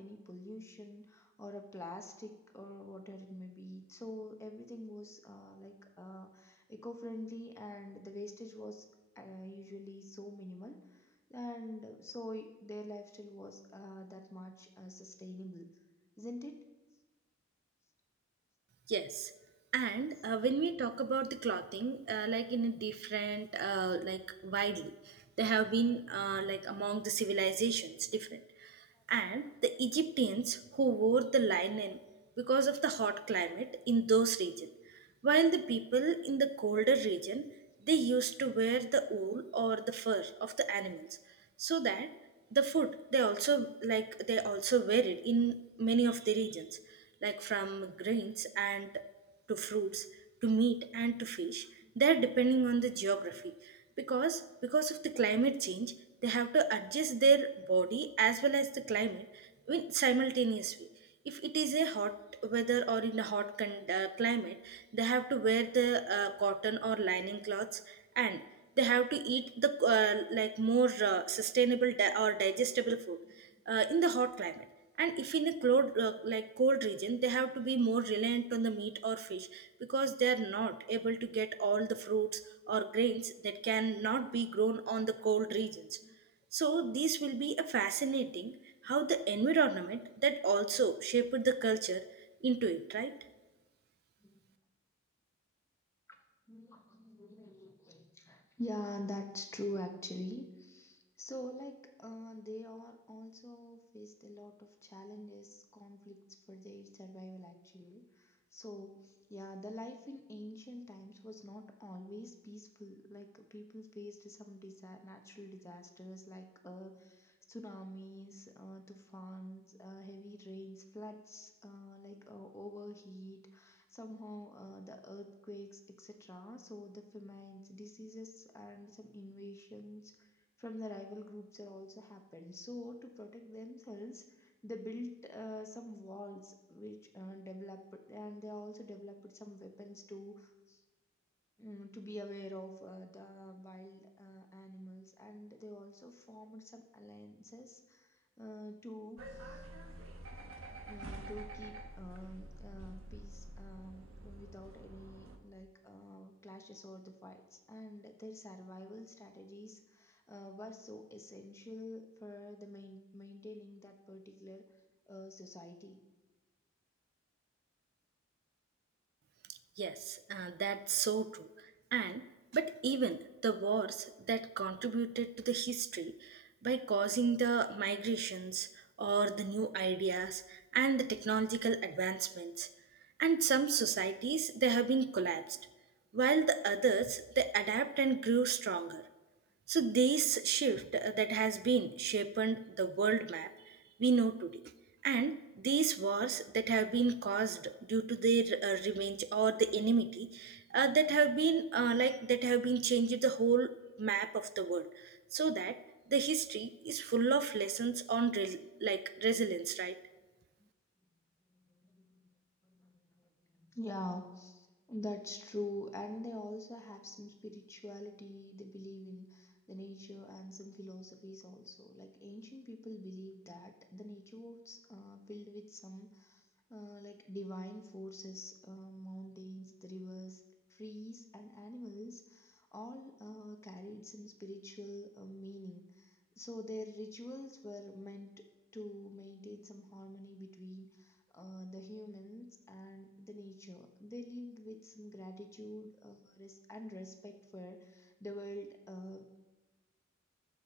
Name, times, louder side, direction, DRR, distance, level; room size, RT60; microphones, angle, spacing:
voice 1, 0.0-8.9 9.1-15.7 16.2-16.6 28.9-29.0 51.8-51.9 86.0-86.1 94.2-94.5 96.1-96.2 96.5-130.1 130.6-140.8 141.6-148.1 148.4-149.7 150.9-164.6 165.1-166.0 211.5-212.3 212.6-226.4 226.7-230.4 230.7-238.4 238.7-249.4, left 1 dB, 15° left, 5 dB, 1.0 m, -47 dB
voice 2, 18.9-19.3 19.7-32.0 32.4-34.7 35.2-37.5 37.8-41.1 41.6-42.1 42.5-46.7 47.2-49.1 49.5-50.1 50.4-51.7 52.0-56.0 56.2-60.9 61.3-62.2 62.4-68.4 68.8-74.7 75.0-82.4 82.7-86.0 86.5-88.6 88.8-92.1 92.4-93.1 169.8-171.5 171.9-172.2 172.5-178.7 179.0-182.7 183.2-185.6 186.1-189.0 189.7-194.5 195.0-203.7 204.0-205.8 206.1-210.0, right 5 dB, 50° right, 13 dB, 0.4 m, -32 dB
sound 1, 149.2-155.4, right 1 dB, 85° right, 1.4 m, -48 dB
20.5 x 7.1 x 4.1 m, 1.2 s
head